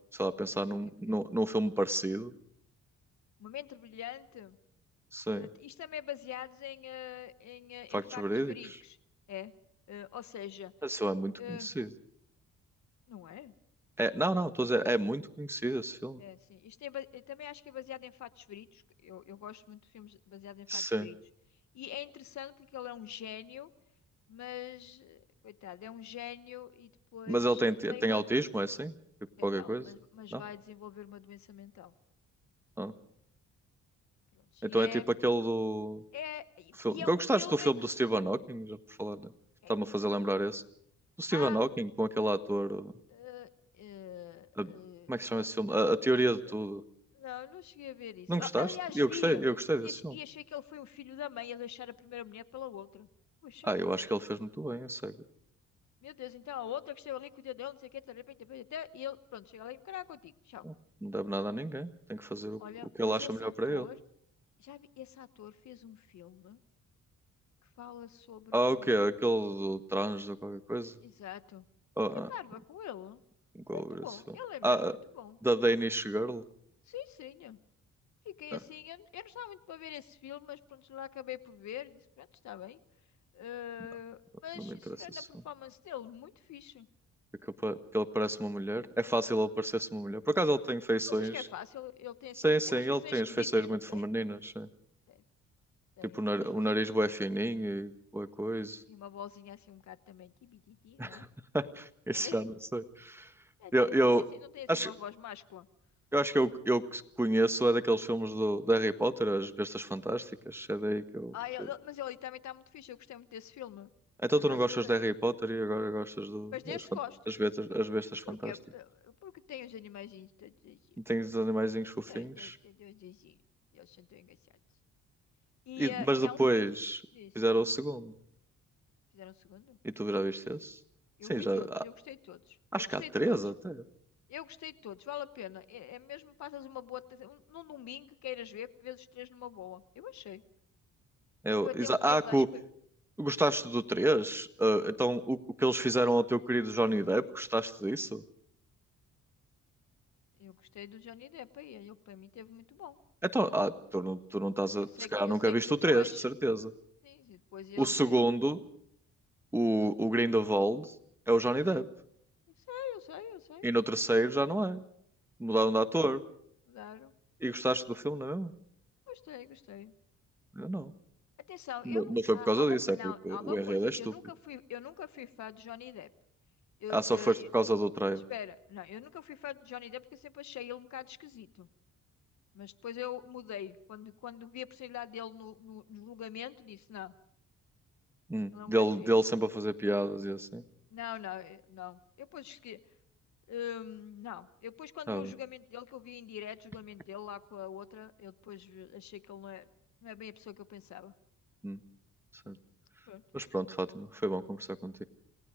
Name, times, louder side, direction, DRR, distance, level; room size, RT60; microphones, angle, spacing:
voice 1, 0.1-2.3 5.1-5.5 7.9-8.8 10.8-11.9 14.0-16.2 20.7-21.1 27.3-28.9 29.4-29.8 30.3-30.4 32.8-32.9 34.6-36.0 36.8-39.2 39.7-40.6 41.2-42.9 44.6-44.7 45.1-46.8 48.3-50.2 53.6-55.1 60.6-60.7 61.0-62.6 63.0-63.9 68.5-70.9 72.0-72.3 73.7-73.8 74.6-74.9 75.4-76.4 84.6-84.7 85.1-85.3 87.6-91.4 92.4-94.7 96.0-98.8 101.0-101.3 101.5-103.3 103.7-104.2 104.7-104.9 106.1-111.3 114.2-116.8 117.3-118.5 121.0-122.6 125.8-127.0 127.3-128.1 129.8-130.8 131.3-131.8 132.7-133.8 141.4-142.5 143.2-148.2 153.2-156.7 157.8-158.6 159.5-160.9 161.3-161.8 163.6-164.8 165.4-166.2 167.4-168.5 170.5-170.9 171.8-174.0 176.9-178.2 188.3-190.6 195.1-195.3 201.6-201.8 202.5-202.6 203.3-205.0, right 1 dB, 10° right, 10 dB, 1.5 m, -30 dB
voice 2, 3.4-4.6 5.3-9.0 9.3-9.5 9.9-10.7 11.4-11.7 13.1-13.5 16.2-21.2 21.7-23.7 24.3-28.2 29.4-31.9 34.4-35.0 36.1-37.7 39.6-39.9 41.3-41.6 43.1-43.5 43.7-46.0 46.4-46.6 47.1-49.4 49.8-53.1 53.4-53.7 56.0-60.7 62.6-64.0 64.6-66.6 67.8-69.0 71.0-71.6 72.1-73.2 73.7-75.4 76.9-77.6 78.2-82.8 83.3-86.9 91.1-94.0 95.1-95.2 96.0-96.8 98.9-101.3 102.1-102.4 103.6-104.2 104.5-105.7 111.3-113.9 114.4-115.0 116.5-117.2 118.3-120.8 122.1-123.4 123.7-124.4 125.7-126.7 127.1-127.3 129.1-129.8 131.2-133.4 134.3-140.4 141.6-142.6 150.4-153.0 154.8-156.2 157.0-158.3 161.7-161.9 162.7-163.7 165.5-165.7 166.7-167.1 169.1-169.9 171.5-176.1 176.8-177.5 178.3-181.7 182.5-187.1 188.5-189.1 190.9-192.8 193.5-199.7 200.0-201.1 202.5-202.6 203.1-203.2, left 11 dB, 70° left, 15 dB, 1.2 m, -44 dB
28.5 x 19.0 x 5.1 m, 0.68 s
cardioid pair, 90°, 30 cm